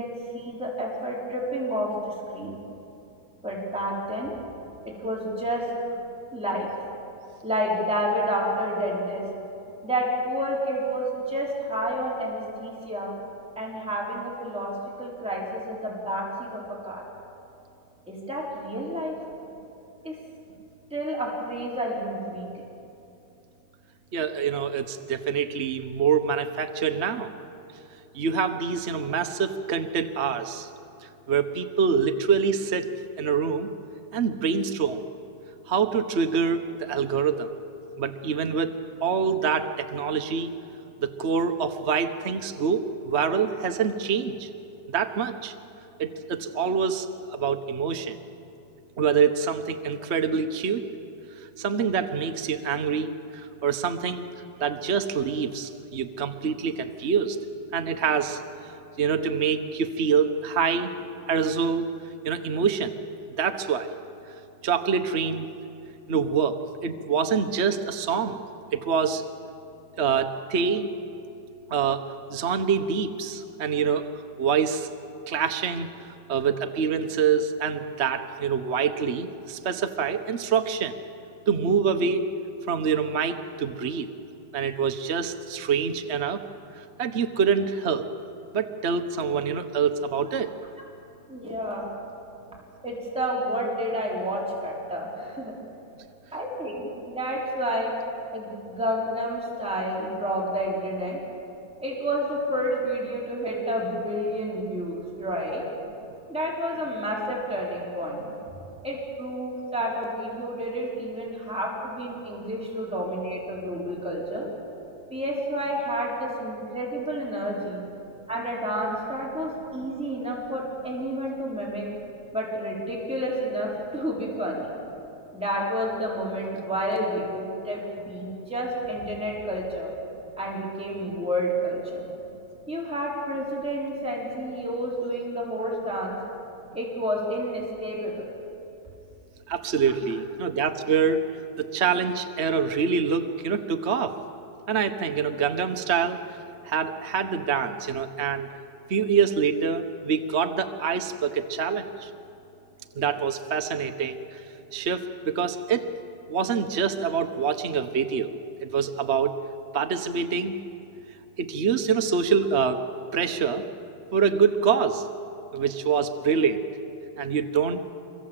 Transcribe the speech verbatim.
see the effort dripping off the screen. But back then, it was just life. Like David after dentist. That poor kid was just high on anesthesia and having a philosophical crisis in the backseat of a car. Is that real life? Is still a phrase I use weekly. Yeah, you know, it's definitely more manufactured now. You have these, you know, massive content hours where people literally sit in a room and brainstorm how to trigger the algorithm. But even with all that technology, the core of why things go viral hasn't changed that much. It, it's always about emotion, whether it's something incredibly cute, something that makes you angry, or something that just leaves you completely confused. And it has, you know, to make you feel high arousal, you know, emotion. That's why Chocolate Rain, you know, worked. It wasn't just a song. It was uh, Tay uh, Zonde Deeps and, you know, voice clashing uh, with appearances and that, you know, widely specified instruction to move away from the, you know, mic to breathe. And it was just strange enough that you couldn't help but tell someone, you know, else about it. Yeah, it's the what did I watch factor. I think that's why the Gangnam Style broke the internet. It was the first video to hit a billion views, right? That was a massive turning point. It proved that a video didn't even have to be in English to dominate the global culture. P S Y had this incredible energy and a dance that was easy enough for anyone to mimic but ridiculous enough to be funny. That was the moment viral video left being just internet culture and became world culture. You had presidents and C E Os doing the horse dance. It was inescapable. Absolutely. You know, that's where the challenge era really look, you know, took off. And I think, you know, Gangnam Style had had the dance, you know, and few years later we got the ice bucket challenge. That was fascinating shift because it wasn't just about watching a video. It was about participating. It used, you know, social uh, pressure for a good cause, which was brilliant. And you don't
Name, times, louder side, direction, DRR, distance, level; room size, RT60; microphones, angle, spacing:
voice 1, 0.0-2.6 3.4-4.3 4.8-5.7 6.3-6.7 7.4-9.2 9.8-13.1 13.6-14.7 15.0-17.0 18.1-19.1 20.0-20.1 20.9-22.4 90.3-90.4 91.3-91.8 92.8-95.5 96.3-97.9 98.3-101.2 101.8-105.6 106.3-108.3 108.8-114.5 115.1-117.8 118.3-121.8 122.3-124.7 125.3-129.9 130.4-132.0 132.7-136.1 136.7-138.3 139.8-140.2, equal, 5° right, -4 dB, 4.9 m, -30 dB
voice 2, 24.1-27.3 28.1-30.7 31.3-32.9 33.2-33.7 34.1-35.0 35.7-37.5 38.0-40.5 41.0-44.5 44.9-45.5 46.0-48.2 49.0-50.8 51.6-53.1 53.6-54.3 54.6-57.4 57.7-58.7 59.0-60.9 61.3-61.8 62.2-62.9 63.4-63.9 64.6-65.5 66.1-68.4 68.7-69.2 70.0-70.9 71.7-72.0 72.3-74.1 74.4-74.9 75.3-75.9 76.3-80.9 81.5-82.3 82.7-84.1 84.5-86.4 87.0-88.0 88.5-90.5 139.5-141.2 141.7-144.2 144.7-146.2 146.7-148.5 148.9-152.1 153.0-154.4 154.7-155.9 156.3-158.3 158.6-159.3 159.7-160.5 161.4-162.8 163.1-163.6 164.1-165.0 165.5-166.6 167.2-167.8, right 6 dB, 45° right, 7 dB, 1.0 m, -25 dB
27.0 x 24.0 x 7.6 m, 2.8 s
omnidirectional pair, 2.2 m